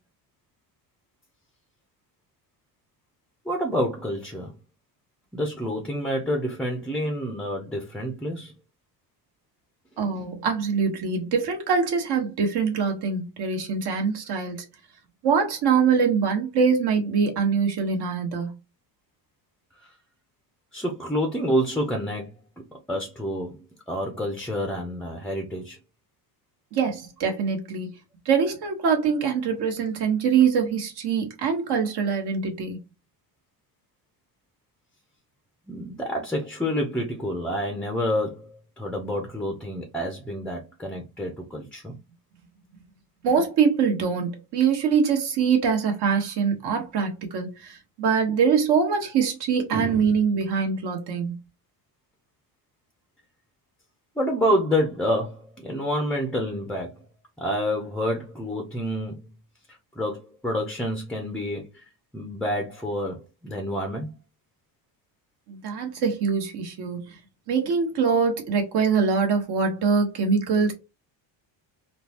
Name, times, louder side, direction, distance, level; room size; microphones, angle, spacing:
voice 1, 3.5-4.5 5.3-8.5 19.8-19.9 20.7-22.4 22.9-23.6 23.9-25.8 35.7-42.0 54.2-57.0 57.4-59.3 60.0-61.8 62.1-64.1, equal, ahead, 0.5 m, -28 dB
voice 2, 10.0-14.6 15.2-18.5 26.7-27.9 28.2-32.8 43.2-51.3 65.5-67.2 67.5-70.7, right 6 dB, 65° right, 1.3 m, -23 dB
3.7 x 2.3 x 2.8 m
cardioid pair, 125°, 43 cm